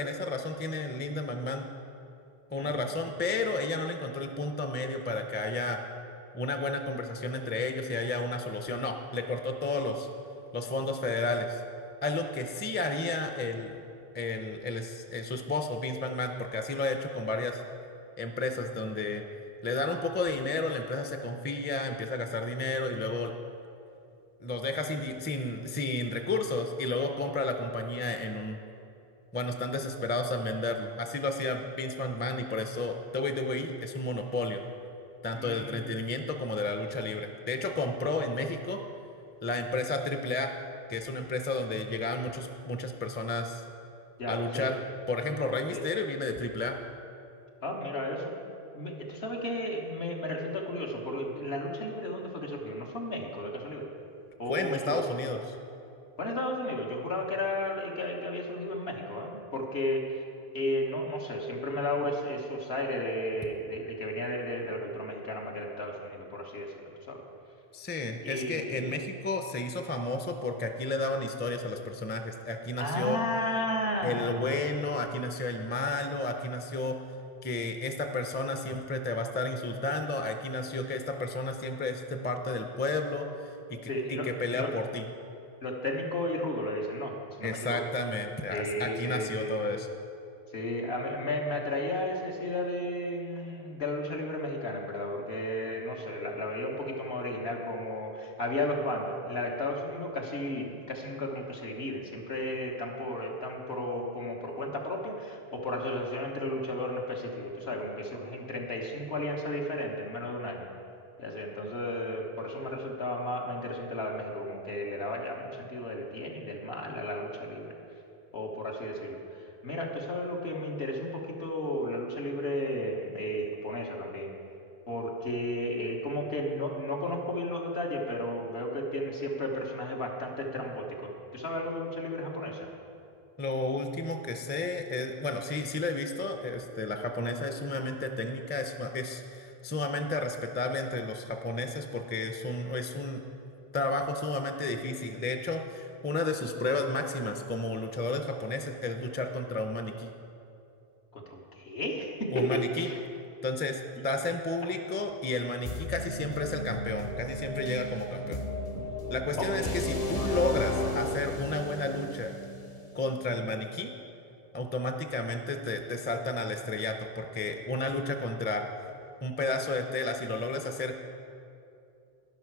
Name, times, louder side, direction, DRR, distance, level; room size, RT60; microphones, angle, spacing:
voice 1, 0.0-1.7 2.5-5.8 6.3-10.1 10.5-11.6 12.0-13.7 14.1-17.6 18.2-19.2 19.6-23.3 24.4-28.6 29.3-34.6 35.2-38.8 39.4-40.5 40.9-43.6 44.3-44.8 45.1-46.8 54.5-55.6 67.7-73.2 74.0-77.0 77.4-83.3 83.7-83.8 84.1-85.0 87.4-89.9 133.4-143.2 143.7-150.1 152.3-152.9 153.4-158.4 159.1-162.3 162.9-163.9 164.5-168.6 169.2-171.0, left 2 dB, 15° left, 6 dB, 0.4 m, -32 dB
voice 2, 2.6-2.9 35.3-35.9 38.0-38.1 44.2-44.7 45.7-45.8 47.6-48.3 48.7-53.9 54.4-55.0 56.2-60.2 60.5-67.2 68.2-69.0 72.8-74.4 83.9-84.7 85.6-87.8 88.5-89.6 90.5-110.6 111.2-117.7 118.3-124.3 124.9-132.7 151.1-153.0 154.6-154.7 159.4-159.9, left 1 dB, 75° left, 0 dB, 1.7 m, -34 dB
sound 1, 155.7-163.5, left 1 dB, 40° left, 0.7 m, -34 dB
11.5 x 10.5 x 4.7 m, 2.6 s
omnidirectional pair, 1.1 m